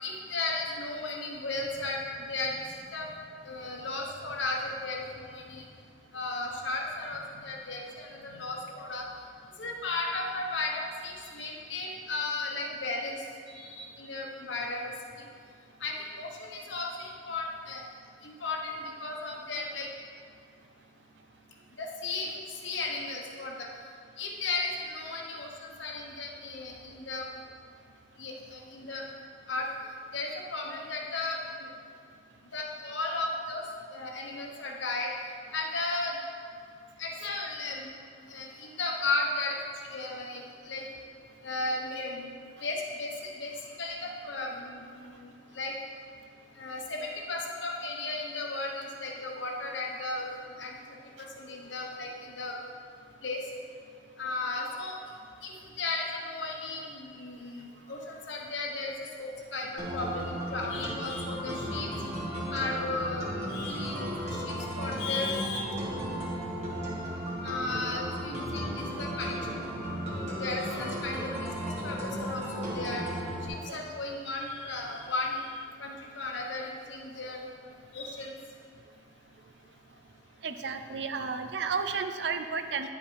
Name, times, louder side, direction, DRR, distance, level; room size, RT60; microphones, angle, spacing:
voice 1, 0.0-2.0 2.3-2.6 2.9-3.1 3.4-5.6 6.1-9.1 9.6-13.2 13.5-14.9 15.8-17.8 18.2-19.9 21.8-22.3 22.6-23.7 24.2-27.3 28.2-29.0 29.5-29.7 30.1-31.7 32.5-33.6 33.9-35.1 35.5-36.2 37.0-37.9 38.3-39.6 39.9-40.8 41.4-42.3 42.6-45.7 46.6-50.3 50.6-50.8 51.4-52.6 53.2-53.4 54.2-55.0 55.4-61.9 62.5-65.7 67.4-73.0 73.5-75.4 75.8-77.4 77.6-78.4, left 3 dB, 75° left, 0 dB, 1.1 m, -35 dB
sound 1, 59.8-73.5, equal, 35° right, 1.9 m, -35 dB
voice 2, 80.4-82.9, right 5 dB, 65° right, 7 dB, 0.5 m, -32 dB
10.5 x 5.1 x 3.4 m, 2.2 s
head